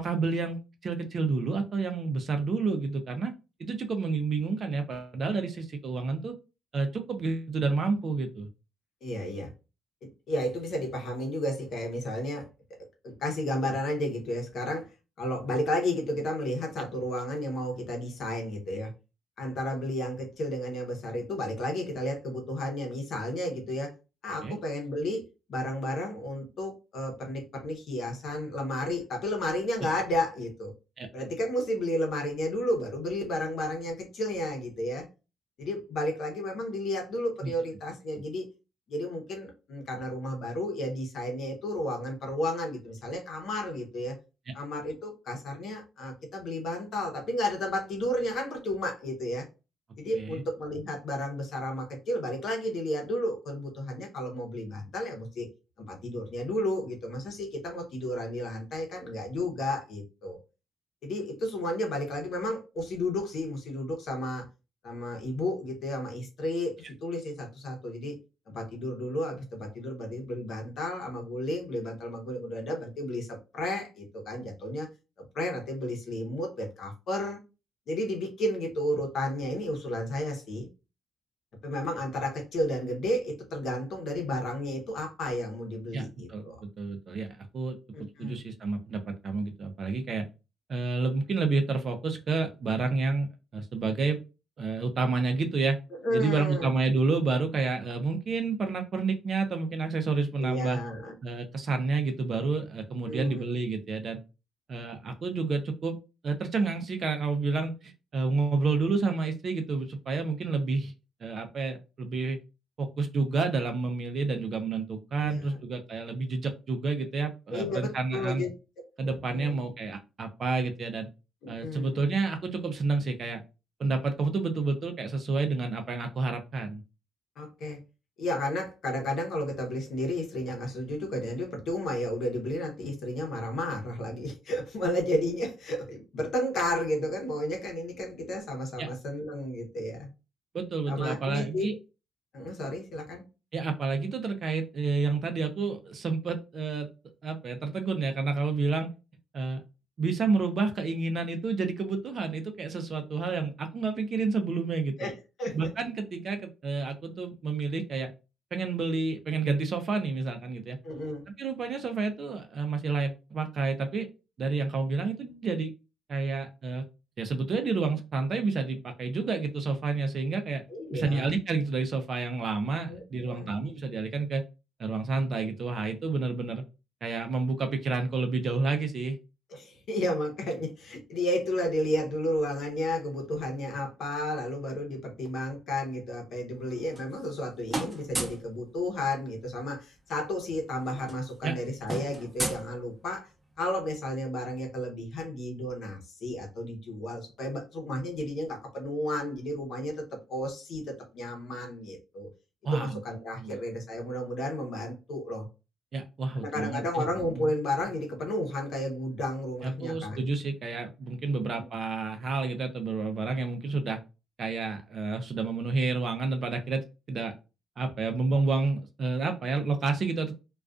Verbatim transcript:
Kabel yang kecil-kecil dulu atau yang besar dulu gitu, karena itu cukup membingungkan ya, padahal dari sisi keuangan tuh, eee, cukup gitu dan mampu gitu. Iya iya. I iya itu bisa dipahamin juga sih kayak misalnya, eee, kasih gambaran aja gitu ya sekarang kalau balik lagi gitu kita melihat satu ruangan yang mau kita desain gitu ya, antara beli yang kecil dengan yang besar itu balik lagi kita lihat kebutuhannya misalnya gitu ya, "Ah, aku Oke. pengen beli barang-barang untuk, eee, pernik-pernik hiasan lemari," tapi lemarinya nggak ada gitu. Ya. Berarti kan musti beli lemarinya dulu baru beli barang-barang yang kecilnya gitu ya. Jadi balik lagi memang dilihat dulu prioritasnya. Jadi jadi mungkin, mmm, karena rumah baru ya desainnya itu ruangan per ruangan gitu, misalnya kamar gitu ya, Ya. kamar itu kasarnya, eee, kita beli bantal tapi nggak ada tempat tidurnya kan percuma gitu ya. Jadi Oke. untuk melihat barang besar sama kecil balik lagi dilihat dulu kebutuhannya kalau mau beli bantal ya musti tempat tidurnya dulu gitu, masa sih kita mau tiduran di lantai kan enggak juga gitu. Jadi itu semuanya balik lagi memang musti duduk sih, musti duduk sama sama ibu gitu ya, sama istri terus Ya. ditulis sih satu-satu. Jadi tempat tidur dulu, habis tempat tidur berarti beli bantal sama guling, beli bantal sama guling udah ada berarti beli sprei gitu kan jatuhnya, sprei nanti beli selimut, bed cover, jadi dibikin gitu urutannya, ini usulan saya sih. Tapi memang antara kecil dan gede itu tergantung dari barangnya itu apa yang mau Ya, dibeli betul gitu. betul betul. Ya, aku cukup setuju Mhm. sih sama pendapat kamu gitu, apalagi kayak, eee, le mungkin lebih terfokus ke barang yang, eee, sebagai, eee, utamanya gitu ya. Jadi barang Mhm. utamanya dulu baru kayak, eee, mungkin pernak-perniknya atau mungkin aksesoris penambah, Iya. eee, kesannya gitu baru, eee, kemudian Mmm. dibeli gitu ya dan, eee, aku juga cukup, eee, tercengang sih karena kamu bilang, eee, ngobrol dulu sama istri gitu supaya mungkin lebih, eee, apa ya, lebih fokus juga dalam memilih dan juga menentukan, terus Iya. juga kayak lebih jejak juga gitu ya, eee, Iya betul perencanaan lagi. ke depannya Mhm. mau kayak apa gitu ya dan, eee, Mhm. sebetulnya aku cukup senang sih kayak pendapat kamu tuh betul-betul kayak sesuai dengan apa yang aku harapkan. Oke. Iya karena kadang-kadang kalau kita beli sendiri istrinya nggak setuju juga jadi percuma ya udah dibeli nanti istrinya marah-marah lagi. Malah jadinya bertengkar gitu kan, maunya kan ini kan kita Ya. sama-sama seneng gitu ya. Betul betul, Sama ini sih apalagi mhm, sorry silakan. Ya apalagi tuh terkait, eee, yang tadi aku sempet, eee, te apa ya, tertegun ya karena kamu bilang, eee, bisa merubah keinginan itu jadi kebutuhan, itu kayak sesuatu hal yang aku nggak pikirin sebelumnya gitu. Bahkan ketika ket eee, aku tuh memilih kayak pengen beli pengen ganti sofa nih misalkan gitu ya, Mhm. tapi rupanya sofa itu, eee, masih layak pakai, tapi dari yang kamu bilang itu jadi kayak, eee, ya sebetulnya di ruang santai bisa dipakai juga gitu sofanya, sehingga kayak bisa Iya. dialihkan gitu dari sofa yang lama di ruang Iya. tamu bisa dialihkan ke, eee, ruang santai gitu. Wah itu bener-bener kayak membuka pikiranku lebih jauh lagi sih. Iya makanya. Jadi ya itulah dilihat dulu ruangannya, kebutuhannya apa, lalu baru dipertimbangkan gitu apa yang dibeli. Ya memang sesuatu itu bisa jadi kebutuhan gitu. Sama satu sih tambahan masukan Ya. dari saya gitu ya, jangan lupa kalau misalnya barangnya kelebihan didonasi atau dijual supaya ba rumahnya jadinya nggak kepenuhan, jadi rumahnya tetap cozy, tetap nyaman gitu. Itu Wah, masukan terakhir betul. dari saya mudah-mudahan membantu loh. Ya, wah Karena betul banget kadang-kadang sih. orang ngumpulin barang jadi kepenuhan kayak gudang Ya rumahnya aku kan. setuju sih kayak mungkin beberapa hal gitu atau beberapa barang yang mungkin sudah kayak, eee, sudah memenuhi ruangan dan pada akhirnya tidak apa ya, membuang-buang, eee, apa ya, lokasi gitu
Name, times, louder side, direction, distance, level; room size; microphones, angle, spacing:
voice 1, 0.0-3.3 3.6-6.4 6.7-8.5 24.4-24.6 31.0-31.1 37.4-37.5 50.1-50.4 85.9-90.2 90.7-94.2 94.6-95.8 96.1-100.8 101.2-104.2 104.7-106.0 106.2-110.9 111.2-112.4 112.8-118.4 119.0-121.1 121.5-123.4 123.8-126.8 138.8-138.9 140.5-141.7 143.5-146.9 147.2-148.9 149.3-149.6 150.0-155.1 155.5-158.1 158.5-160.8 161.4-164.1 164.4-165.7 166.1-166.8 167.2-170.6 170.9-174.4 174.8-176.6 177.0-179.2 191.4-191.6 202.6-203.0 203.4-203.6 205.9-207.1 207.3-207.4 209.6-214.0 214.4-217.3 217.8-220.4, right 4 dB, 50° right, 0.5 m, -30 dB
voice 2, 9.0-9.5 10.3-12.5 13.0-14.9 15.2-18.9 19.4-23.9 24.2-25.2 25.5-30.7 31.1-35.1 35.6-38.5 38.9-44.2 44.5-49.5 50.0-55.5 55.9-60.4 61.0-64.5 64.8-68.2 68.5-74.9 75.2-77.4 77.9-80.7 81.6-86.6 87.9-88.4 96.0-96.7 100.4-101.1 103.1-103.4 115.1-115.6 117.5-119.7 121.4-122.0 127.4-127.8 128.2-140.1 140.9-141.8 142.3-143.2 155.0-155.1 155.4-155.7 160.8-161.2 170.7-171.3 172.9-173.5 179.5-193.3 193.6-202.3 202.7-205.5 206.4-210.3 211.5-211.7, left 1 dB, 65° left, 0.8 m, -32 dB
sound 1, 186.6-187.4 187.7-188.5 189.9-190.0 190.2-190.4 190.7-193.3, right 2 dB, 20° right, 0.7 m, -35 dB
2.4 x 2.3 x 2.3 m
cardioid pair, 90°, 0 cm